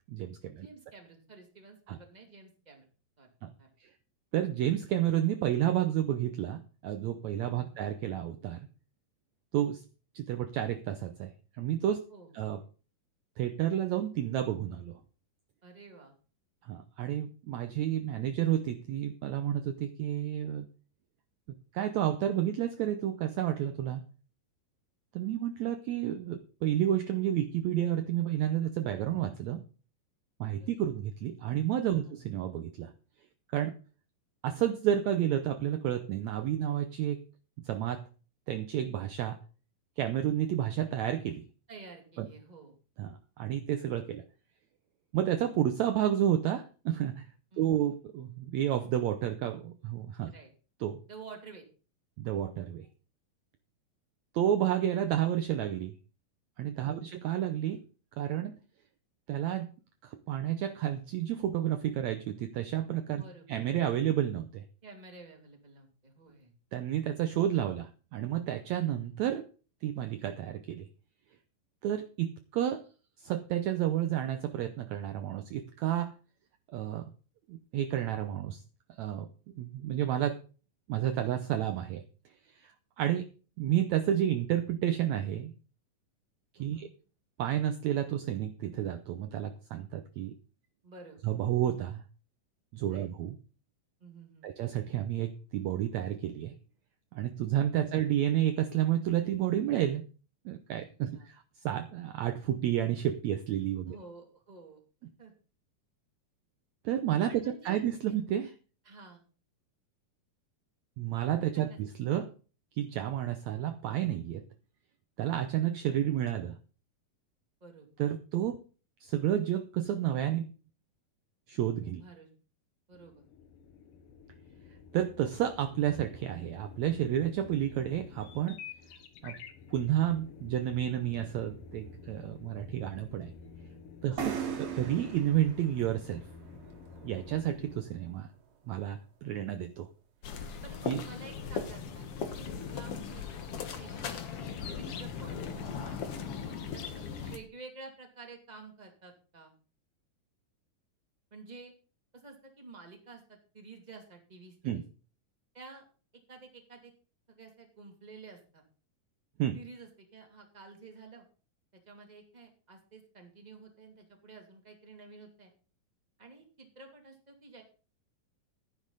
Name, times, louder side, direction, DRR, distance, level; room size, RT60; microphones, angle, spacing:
voice 1, 0.1-0.7 1.9-2.0 3.4-3.5 3.8-3.9 4.3-8.7 9.5-9.8 10.1-12.0 12.3-12.6 13.4-15.0 16.6-20.7 21.5-24.1 25.1-29.6 30.4-32.9 33.5-33.8 34.4-37.2 37.6-38.1 38.5-39.4 40.0-41.4 42.2-42.3 43.0-44.2 45.1-47.3 47.6-50.3 50.8-51.0 52.2-52.9 54.3-55.9 56.6-57.8 58.2-58.6 59.3-59.7 60.0-63.2 63.5-64.6 66.7-69.5 69.8-70.9 71.8-72.8 73.2-76.1 76.7-77.1 77.5-78.6 79.0-79.3 79.5-80.4 80.9-82.0 82.5-83.3 83.6-85.5 86.6-86.9 87.4-90.4 91.2-92.0 92.7-93.4 94.4-96.6 97.1-100.0 100.4-104.0 106.8-108.5 111.0-112.3 112.7-114.4 115.2-116.6 118.0-118.6 119.0-120.5 121.5-122.0 124.9-128.6 129.2-129.4 129.7-133.3 134.0-136.2 137.0-138.3 138.7-139.9 140.8-141.0 154.6-154.8 159.4-159.6, right 11 dB, 80° right, 11 dB, 1.6 m, -31 dB
voice 2, 0.6-2.9 3.2-3.3 3.6-3.7 7.5-7.8 12.1-12.3 15.6-16.1 30.6-30.7 31.9-32.1 41.7-42.7 47.5-48.0 50.3-50.5 51.1-51.6 56.8-57.1 63.2-63.7 64.8-66.5 86.6-86.9 90.8-91.2 92.9-93.1 94.0-94.5 97.8-98.0 101.1-101.3 103.9-104.8 105.2-105.4 107.3-108.2 108.8-109.2 111.5-111.8 117.6-117.9 121.9-122.3 122.9-123.2 134.1-134.3 140.6-144.1 144.8-146.3 146.7-149.5 151.3-151.7 152.1-154.8 155.5-155.8 156.3-156.9 157.3-158.6 159.5-161.3 161.9-165.5 166.2-167.6, right 3 dB, 15° right, 2 dB, 2.2 m, -51 dB
sound 1, 122.9-137.9, left 5 dB, 75° left, 2.8 m, -50 dB
sound 2, 134.2-137.8, right 7 dB, 55° right, 2.9 m, -39 dB
sound 3, 140.2-147.4, left 6 dB, 55° left, 1.8 m, -38 dB
13.0 x 10.5 x 4.0 m, 0.36 s
omnidirectional pair, 4.0 m